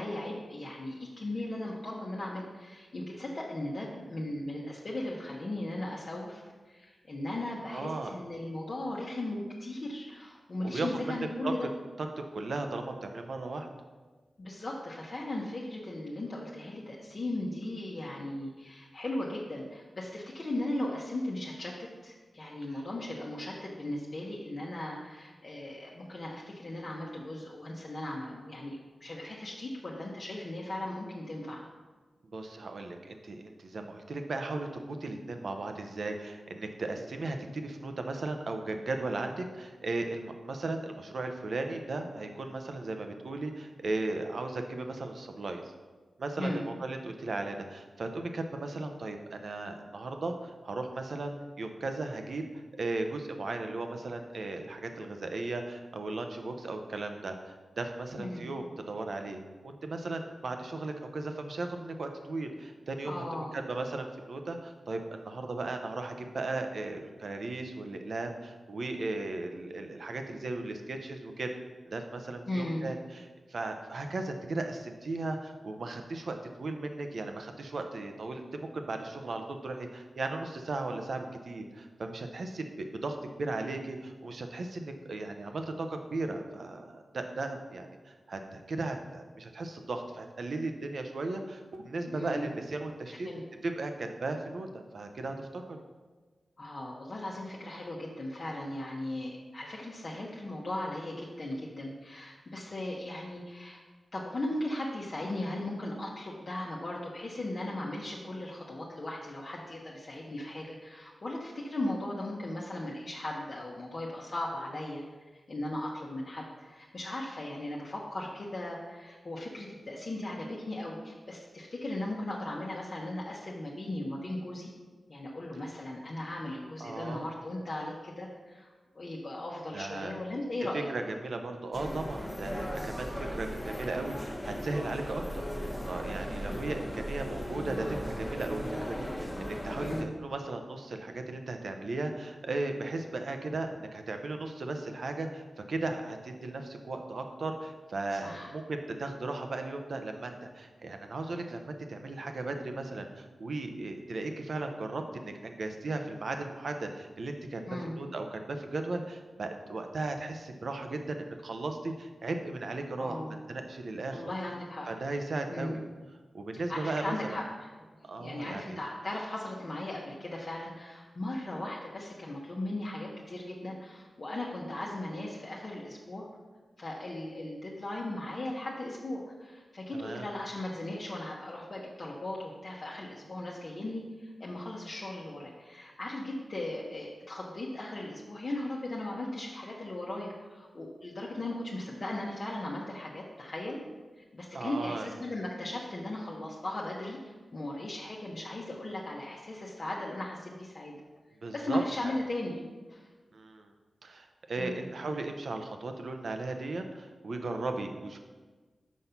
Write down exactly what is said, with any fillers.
عليّا عبء، يعني إيه الكمية اللي أنا مضطرة إن أنا أعملها؟ يمكن تصدّق إن ده من من الأسباب اللي بتخلّيني إن أنا أسوّف، إن أنا باحس آه. إن الموضوع رخم وكتير وما ليش وبياخد مزاج أعمل منِّك كل ده. طاقة طاقتِك كلّها طالما بتعمليه مرّة واحدة. بالضبط، ففعلًا فكرة إن اللي أنت قُلتها لي تقسيم دي يعني حلوة جدًا، بس تفتكر إن أنا لو قسّمت مش هاتشتت؟ يعني الموضوع مش هيبقى مشتت بالنسبة لي إن أنا آآ، ممكن أفتكر إن أنا عملت جزء وأنسى إن أنا أعمله، يعني مش هيبقى فيها تشتيت والّا أنت شايف إن هي فعلًا ممكن تنفع؟ بُصّي هاقول لِك، أنتِ أنتِ زي ما قُلت لِك بقى حاولي تربطي الاتنين مع بعض إزاي، إنِّك تقسّمي هتكتبي في نوتة مثلًا أو ج جدول عندِك آآ الم مثلًا المشروع الفلاني ده هيكون مثلًا زي ما بتقولي آآ عاوزة تجيبي مثلًا الsupplies مثلًا إمم، للموضوع اللي أنتِ قُلتِ لي عليه ده، فتقومي كاتبة مثلًا طيب أنا النهارده هاروح مثلًا يوم كذا هاجيب آآ جزء معيّن اللي هو مثلًا آآ الحاجات الغذائية أو الlunch box أو الكلام ده. ده في مثلًا في إمم، يوم تدوّري عليه، وأنتِ مثلًا بعد شغلِك أو كذا، فمش هياخد منِّك وقت طويل، تاني يوم هتقومي آه، كاتبة مثلًا في النوتة طيب النهارده بقى أنا هاروح أجيب بقى آآ الكراريس والأقلام و آآ ال ال الحاجات اللي زي الsketches وكده، ده في مثلًا في يوم إمم، تاني، ف فهكذا أنتِ كده قسّمتيها وما خدتيش وقت طويل منِّك، يعني ما خدتيش وقت طويل، أنتِ ممكن بعد الشغل على طول تروحي يعني نُص ساعة والّا ساعة بالكتير، فمش هتحسّي ب بضغط كبير عليكِ ومش هتحسّي إنِّك يعني عملتِ طاقة كبيرة، فده ده يعني هت كده هت مش هتحسّي بضغط، فهتقلّلي الدنيا شوية، وبالنسبة بقى إمم، للنسيان والتشتيت فهمت. أنتِ بتبقى كاتباها في نوتة، فكده هتفتكري. آه، والله العظيم فكرة حلوة جدًا فعلًا، يعني على فكرة أنت سهّلت الموضوع عليّا جدًا، جدًا، بس يعني طب هو أنا ممكن حد يساعدني، هل ممكن أطلب دعم برضه بحيث إن أنا ما أعملش كل الخطوات لوحدي لو حد يقدر يساعدني في حاجة، والّا تفتكر الموضوع ده ممكن مثلًا ما ألاقيش حد أو الموضوع يبقى صعب عليّا إن أنا أطلب من حد؟ مش عارفة يعني أنا بافكّر كده هو فكرة التقسيم دي عجبتني أوي، بس تفتكر إن أنا ممكن أقدر أعملها مثلًا إن أنا أقسّم ما بيني وما بين جوزي؟ يعني أقول له مثلًا أنا هاعمل الجزء ده آه. النهارده وأنت عليك كده ويبقى أفضل ده شوية والّا أنت إيه دي رأيك؟ فكرة جميلة برضه، آه طبعًا، ده هيبقى كمان فكرة ج جميلة أوي، هتسهِّل عليكِ أكتر، آه، يعني لو هي إمكانية موجودة ده تبقى جميلة أوي الفكرة دي، إنِّك تحاولي تقسمي له مثلًا نُص الحاجات اللي أنتِ هتعمليها، آآ، بحيث بقى كده إنِّك هتعملي نُص بس الحاجة، فكده هتدّي لنفسِك وقت أكتر، صح، فممكن ت تاخدي راحة بقى اليوم ده لمّا أنت يعني أنا عاوز أقول لِك لمّا أنتِ تعملي الحاجة بدري مثلًا و آآ، تلاقيكِ فعلًا جرّبتِ إنِّك أنجزتيها في الميعاد المحدد اللي أنتِ كاتباه في إمم، النوتة أو كاتباه في الجدول ب وقتها هتحسّي براحة جدًا إنِّك خلّصتِ عبء من عليكِ راح، ما آه، اتزنقش للآخر، والله عندك حق، فده هيساعد أوي. إمم. وبالنسبة على بقى فكرة عندك مثلًا حق، يعني آه، عارف أنت يعني ع تعرف حصلت معايا قبل كده فعلًا، مرّة واحدة بس كان مطلوب منّي حاجات كتير جدًا، وأنا كنت عازمة ناس في آخر الأسبوع، فال الdeadline معايا لحد أسبوع، فجيت قُلت تمام، لا، لأ، عشان ما اتزنقش وأنا هابقى أروح بقى أجيب طلبات وبتاع في آخر الأسبوع وناس جايين لي، أمّا أخلّص الشغل اللي ورايا. عارف جيت آآ اتخضيت آخر الأسبوع، يا نهار أبيض! أنا ما عملتش الحاجات اللي ورايا، ولدرجة إن أنا ما كنتش مصدقة إن أنا فعلًا عملت الحاجات، تخيّل! بس كان آه، إحساس بقى لمّا اكتشفت إن أنا خلّصتها بدري وما وراييش حاجة، مش عايزة أقول لك على إحساس السعادة اللي أنا حسّيت بيه ساعتها، بس ما بالضبط عرفتش أعملها يعني تاني. إمم، آآ، إمم. أنتِ حاولي امشي على الخطوات اللي قُلنا عليها ديًّا وجرّبي وش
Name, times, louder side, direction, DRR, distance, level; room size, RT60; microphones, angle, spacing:
voice 1, 0.0-11.7 14.4-31.6 46.4-46.6 58.2-58.5 63.0-63.5 72.5-72.9 92.1-92.5 93.1-93.4 96.6-103.8 104.1-115.0 115.3-124.7 125.1-130.9 139.7-140.1 148.1-148.5 157.7-158.0 163.0-163.4 164.1-164.9 165.5-165.8 166.5-167.7 168.0-176.3 176.8-193.8 194.1-200.9 201.5-202.6 202.9-203.1 204.6-204.9, left 1 dB, 45° left, -4 dB, 1.0 m, -37 dB
voice 2, 7.6-8.2 10.6-11.7 12.0-12.1 12.3-13.7 22.6-22.8 32.3-45.6 46.2-52.5 52.7-63.3 63.5-71.5 71.8-95.8 126.8-127.2 129.7-130.2 130.7-157.6 157.9-163.2 163.5-164.2 164.9-165.8 166.3-167.4 168.0-168.8 179.9-180.3 194.5-195.1 201.4-202.1 203.3-203.7 204.0-208.2, right 2 dB, 65° right, 5 dB, 0.8 m, -36 dB
sound 1, 131.7-140.0, equal, 5° left, 1.2 m, -37 dB
6.3 x 5.4 x 5.7 m, 1.3 s
wide cardioid pair, 105°, 0 cm